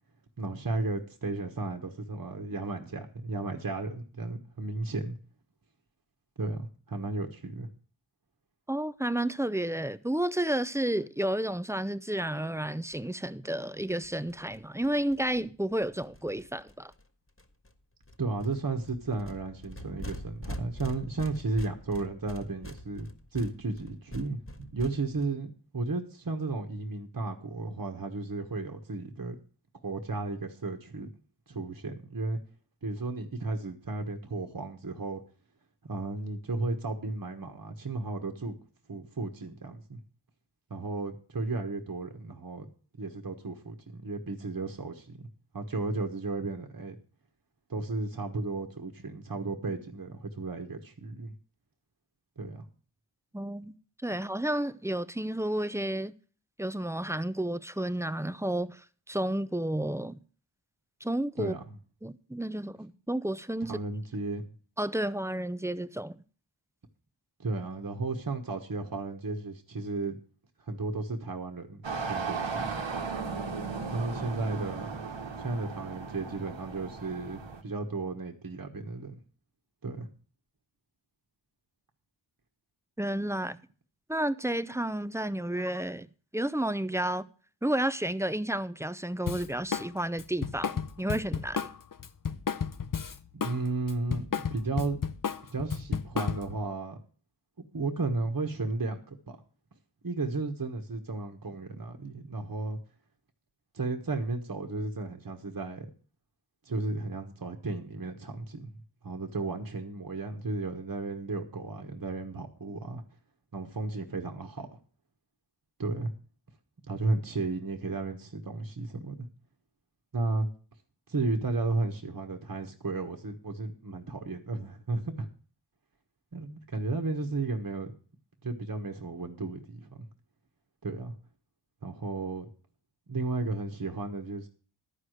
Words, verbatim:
然后下一个 station 上来都是什么牙买加牙买加人，这样很明显。对啊，还蛮有趣的。哦，还蛮特别的。不过这个是有一种算是自然而然形成的一个生态嘛，因为应该不会有这种规范吧？对啊，这算是自然而然形成的一个生态。像像其实亚洲人在那边也是自己聚集居，尤其是我觉得像这种移民大国的话，它就是会有自己的国家的一个社区出现。因为比如说你一开始在那边拓荒之后，啊、呃，你就会招兵买马嘛，亲朋好友都住附附近这样子，然后就越来越多人，然后也是都住附近，因为彼此就熟悉，然后久而久之就会变成哎。欸都是差不多族群、差不多背景的人会住在一个区域，对啊。哦，对，好像有听说过一些有什么韩国村啊，然后中国中国、啊、那叫什么中国村子、华人街。哦，对，华人街这种。对啊，然后像早期的华人街，其其实很多都是台湾人经过但是现在的。现在的唐人街基本上就是比较多内地那边的人，对。原来，那这一趟在纽约有什么你比较，如果要选一个印象比较深刻或者比较喜欢的地方，你会选哪里？嗯，比较比较喜欢的话，我可能会选两个吧。一个就是真的是中央公园那里，然后。在在里面走，就是真的很像是在，就是很像是走在电影里面的场景，然后就完全一模一样，就是有人在那边遛狗啊，有人在那边跑步啊，然后风景非常的好，对，然后就很惬意，你也可以在那边吃东西什么的。那至于大家都很喜欢的 Times Square， 我是我是蛮讨厌的，感觉那边就是一个没有，就比较没什么温度的地方，对啊，然后。另外一个很喜欢的就是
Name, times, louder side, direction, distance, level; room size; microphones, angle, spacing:
voice 1, 0.4-5.1 6.4-7.7 18.2-29.4 29.8-31.1 31.5-32.4 32.8-35.2 35.8-38.6 38.9-40.0 40.7-42.7 43.0-45.2 45.5-47.0 47.7-51.3 52.4-52.6 61.4-61.6 63.7-64.5 67.4-70.2 70.7-72.8 73.9-74.9 75.4-79.2 79.8-80.1 93.3-95.0 95.5-97.0 97.7-99.4 100.0-102.8 103.7-105.9 106.6-108.7 109.0-113.0 113.5-114.7 115.8-116.1 116.9-119.3 120.1-120.5 121.1-125.3 126.3-127.9 128.4-129.9 130.8-131.1 131.8-132.4 133.1-134.5, right 3 dB, 45° right, 1.4 m, -34 dB
voice 2, 8.7-16.9 53.3-53.7 54.0-56.1 56.6-60.2 61.0-61.5 62.0-63.8 64.8-66.2 83.0-83.6 84.1-86.1 86.3-87.3 87.6-91.7, right 1 dB, 5° right, 0.6 m, -31 dB
sound 1, 12.9-13.0 13.2-13.3 13.5-13.6 13.8-17.0 17.4-17.7 18.0-25.3, left 1 dB, 30° left, 1.5 m, -44 dB
sound 2, 71.8-77.6, right 4 dB, 75° right, 1.4 m, -36 dB
Drum kit, 89.3-89.9 90.2-93.6 93.9-96.6, left 6 dB, 45° left, 0.8 m, -32 dB
12.0 x 4.9 x 7.8 m
cardioid pair, 45°, 45 cm